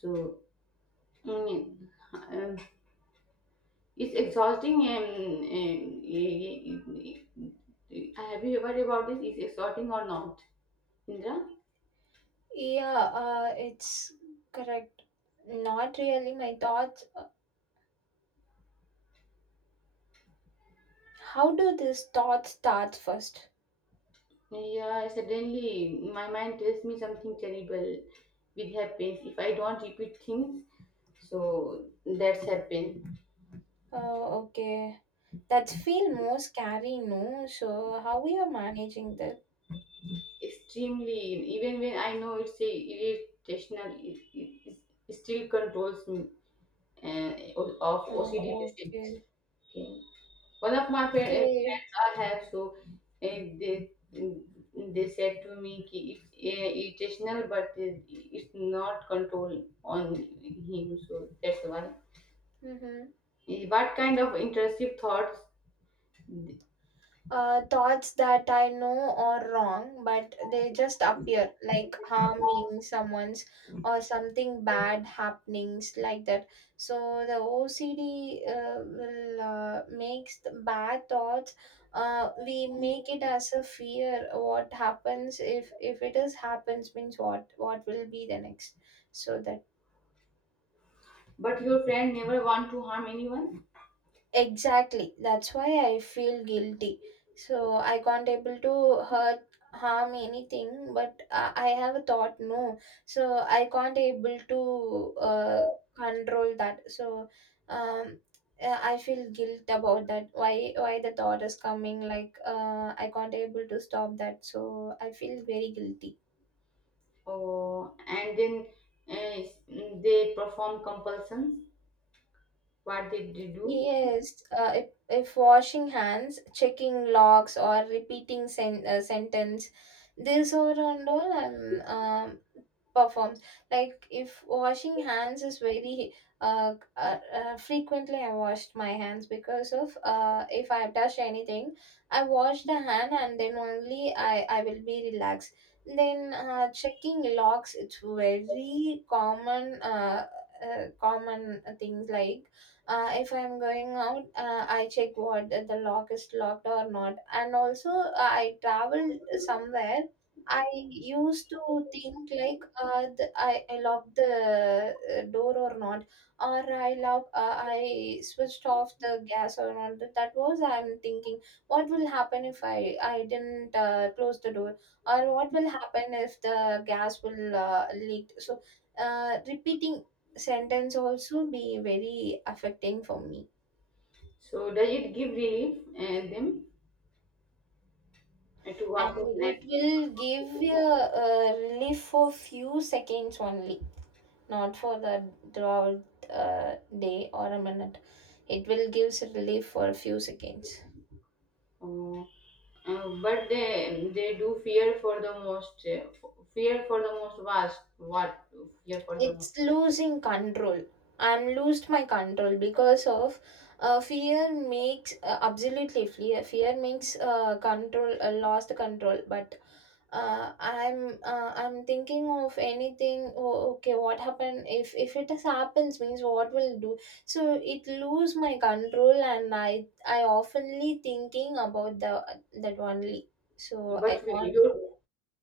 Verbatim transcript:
So mm, uh, it's exhausting. And, and have you heard about this? Is exhausting or not, Indra? Yeah, uh, it's correct. Not really my thoughts. Uh, How do this thought start first? Yeah, suddenly my mind tells me something terrible will happen if I don't repeat things. So that's happened. Uh, okay. That's feel more scary, no? So how we are managing that? Extremely, even when I know it's a irritational, it, it, it still controls me uh, of O C D Uh, disease. okay. Okay. One of my fri- uh, Okay. friends I have, so uh, they they said to me कि it's uh, irritational, but uh, it's not control on him. So that's why. Mm-hmm. Eh, What kind of intrusive thoughts? Uh, thoughts that I know are wrong, but they just appear like harming someone's or something bad happenings like that. So the O C D uh, will uh, makes the bad thoughts. Uh, we make it as a fear. What happens if if it is happens means what what will be the next? So that But your friend never want to harm anyone. exactly. That's why I feel guilty. So I can't able to hurt harm anything, but I, I have a thought no. So I can't able to uh, control that. So um, uh, I feel guilt about that. Why why the thought is coming? Like uh, I can't able to stop that. So I feel very guilty. Oh, and then uh, they perform compulsions. What did they do? Yes, uh, if, if washing hands, checking locks, or repeating sen- uh, sentence, this or and all um, um, performs. Like if washing hands is very uh, uh, uh, frequently, I washed my hands because of uh, if I touch anything, I wash the hand and then only I I will be relaxed. Then uh, checking locks, it's very common. Uh, uh, common things like uh, if I'm going out, uh, I check what the lock is locked or not. And also uh, I travel somewhere, I used to think like uh, the, I, I locked the uh, door or not, or I lock uh, I switched off the gas or not. That was I'm thinking what will happen if I I didn't uh, close the door, or what will happen if the gas will uh, leak. So uh, repeating sentence also be very affecting for me. So does it give relief and them uh, to wash And their it hands? will give you a, relief for few seconds only, not for the throughout uh, day or a minute. It will gives relief for a few seconds. Oh, uh, but they they do fear for the most uh, fear for the most vast. What fear for the most? It's losing control. I'm lost my control because of uh, fear makes uh, absolutely fear fear makes uh, control uh, lost control. But uh, i'm uh, I'm thinking of anything. Oh, okay, what happened if if it has happens means what will do. So it lose my control, and i i oftenly thinking about the that only. So I But can't. your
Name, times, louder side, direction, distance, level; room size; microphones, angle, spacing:
voice 1, 0.0-0.4 1.2-2.7 4.0-7.6 7.9-10.4 11.1-11.6 21.1-21.3 24.5-28.1 28.6-30.6 31.3-33.2 33.5-33.6 34.0-34.1 35.3-35.4 35.7-35.8 39.7-44.8 45.1-46.3 47.0-48.9 49.7-50.2 50.5-53.9 54.1-62.0 63.5-65.4 66.3-66.6 70.4-70.5 71.2-71.3 71.7-72.7 73.7-73.9 74.7-74.9 82.3-82.5 82.7-83.0 91.1-93.9 97.0-97.1 105.6-105.8 117.3-118.7 119.1-121.7 122.9-124.1 130.9-131.2 148.5-148.6 159.3-159.6 161.9-162.0 178.5-178.6 184.5-186.7 188.6-189.6 200.1-200.2 201.8-202.5 202.8-209.5 233.9-234.9, left 1 dB, 5° left, 0.7 m, -32 dB
voice 2, 12.5-14.8 15.4-17.3 21.2-23.4 33.9-35.0 35.5-39.4 48.1-49.2 51.2-51.8 62.6-63.1 67.3-76.4 76.8-88.7 89.1-89.6 94.3-97.0 97.4-99.4 99.7-105.7 106.0-107.2 107.7-108.2 108.6-116.1 123.6-124.2 124.5-132.4 132.9-136.1 136.4-145.5 145.8-160.0 160.5-166.0 166.4-174.7 175.1-178.6 179.0-180.0 180.4-183.4 189.0-193.8 194.5-198.0 198.5-201.0 209.2-210.9 211.2-219.5 220.1-233.2 233.6-234.5, right 4 dB, 75° right, 1.4 m, -29 dB
2.7 x 2.4 x 2.4 m
hypercardioid pair, 80°, 14 cm